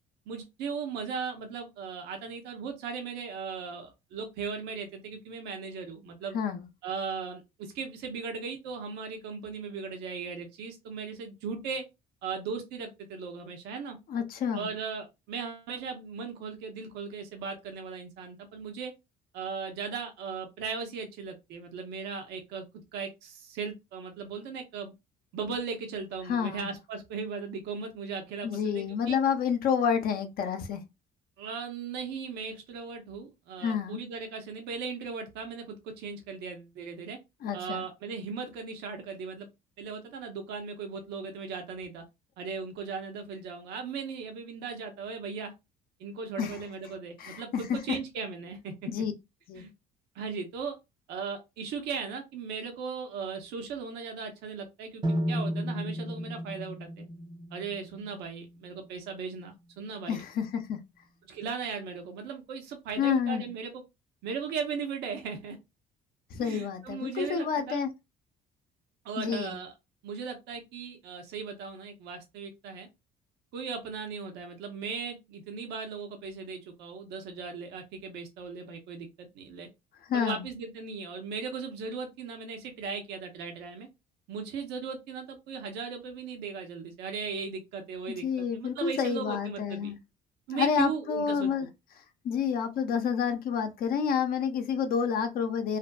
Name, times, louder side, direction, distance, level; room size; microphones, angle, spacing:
voice 1, 0.3-6.4 6.8-11.8 12.2-14.0 14.5-18.9 19.3-22.6 22.9-24.9 25.3-29.2 31.4-37.2 37.5-39.5 39.8-42.0 42.4-45.5 46.0-48.9 49.5-49.7 50.1-50.8 51.1-57.0 57.5-60.2 61.3-63.8 64.2-65.6 66.4-67.8 69.0-69.7 70.0-72.9 73.5-79.7 80.1-83.9 84.3-89.9 90.5-91.7, right 5 dB, 85° right, 0.7 m, -37 dB
voice 2, 6.3-6.7 14.1-14.8 26.3-26.7 28.4-30.8 33.6-34.0 37.4-37.8 46.4-46.6 47.2-48.0 48.9-49.1 49.5-49.7 60.1-60.8 63.0-63.5 66.3-67.9 69.2-69.6 80.1-80.5 88.2-90.0 90.5-91.7 92.2-95.8, left 7 dB, 60° left, 0.6 m, -29 dB
sound 1, 55.0-59.0, equal, 25° right, 0.5 m, -34 dB
2.5 x 2.5 x 2.2 m
cardioid pair, 110°, 17 cm